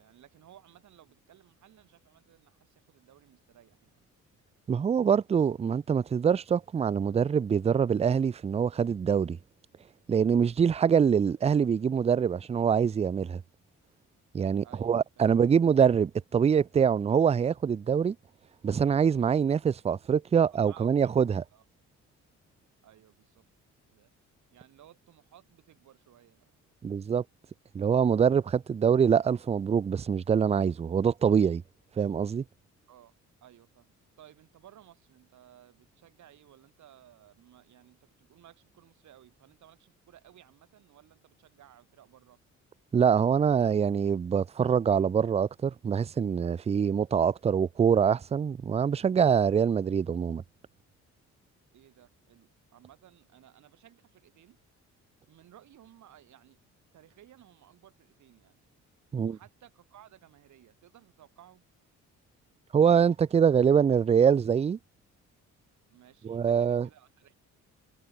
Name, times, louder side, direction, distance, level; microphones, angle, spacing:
voice 1, 0.0-4.1 14.6-15.3 20.3-21.6 22.8-23.4 23.9-24.1 24.5-26.5 32.9-42.4 51.7-54.6 55.3-56.6 56.9-58.6 59.2-61.6 65.9-67.3, right 11 dB, 75° right, 4.5 m, -57 dB
voice 2, 4.7-9.4 10.1-13.4 14.3-18.2 18.6-21.4 26.8-27.2 27.7-31.6 32.0-32.4 42.9-50.4 59.1-59.4 62.7-64.8 66.2-66.9, right 7 dB, 20° right, 0.4 m, -24 dB
cardioid pair, 90°, 30 cm